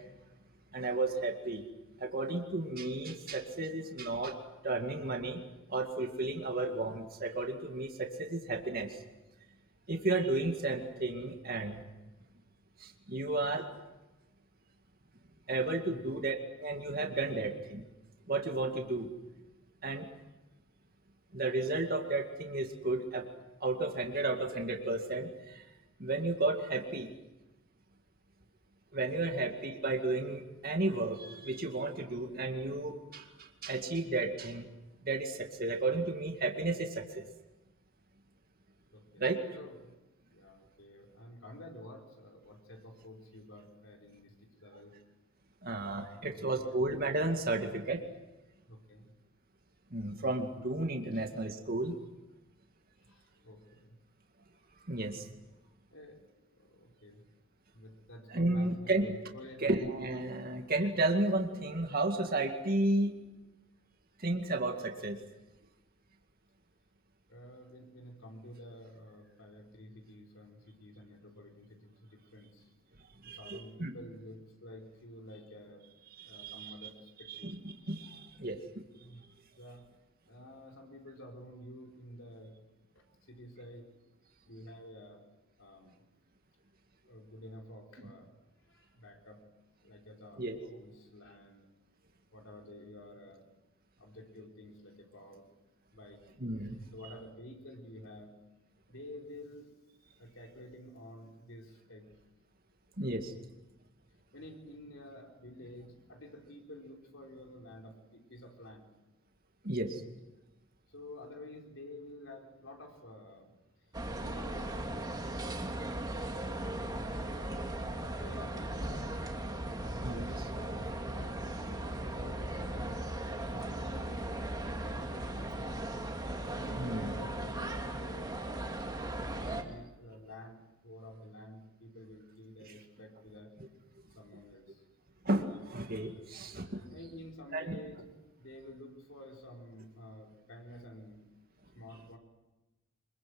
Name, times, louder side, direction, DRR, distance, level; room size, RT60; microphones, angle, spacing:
voice 1, 0.7-1.7 2.0-4.4 4.6-5.4 5.7-9.0 9.9-11.8 12.8-13.7 15.5-17.8 18.3-19.1 19.8-20.1 21.3-23.3 23.6-25.6 26.0-27.1 28.9-34.7 35.0-37.3 39.2-39.4 45.6-48.0 49.9-52.0 54.9-55.3 58.3-59.1 59.6-63.1 64.2-65.2 73.2-73.9 76.1-76.7 77.3-78.8 90.4-90.6 96.4-96.8 103.0-103.3 109.6-110.0 120.0-120.3 126.8-127.1 135.2-136.8 137.5-137.8, right 2 dB, 45° right, 4 dB, 2.2 m, -33 dB
voice 2, 38.9-39.2 39.5-39.9 40.3-44.9 46.2-46.8 48.7-49.1 51.1-51.3 53.0-54.0 55.6-57.3 57.7-59.8 67.3-72.7 73.2-75.9 76.2-77.5 79.0-79.2 79.6-79.8 80.3-82.6 82.9-83.9 84.5-85.2 85.6-86.0 87.1-88.3 88.6-89.4 89.8-91.7 92.3-93.4 94.0-95.5 95.9-96.2 96.7-98.3 98.9-99.7 100.2-102.1 104.3-108.8 110.9-113.5 114.1-117.5 117.9-119.1 119.7-123.0 123.5-124.5 124.8-125.8 126.4-133.5 134.1-134.8 136.9-138.1 138.4-141.2 141.7-142.2, left 1 dB, 65° left, 1 dB, 4.4 m, -51 dB
sound 1, 113.9-129.6, right 1 dB, 20° right, 2.1 m, -38 dB
25.5 x 22.5 x 7.9 m, 1.0 s
head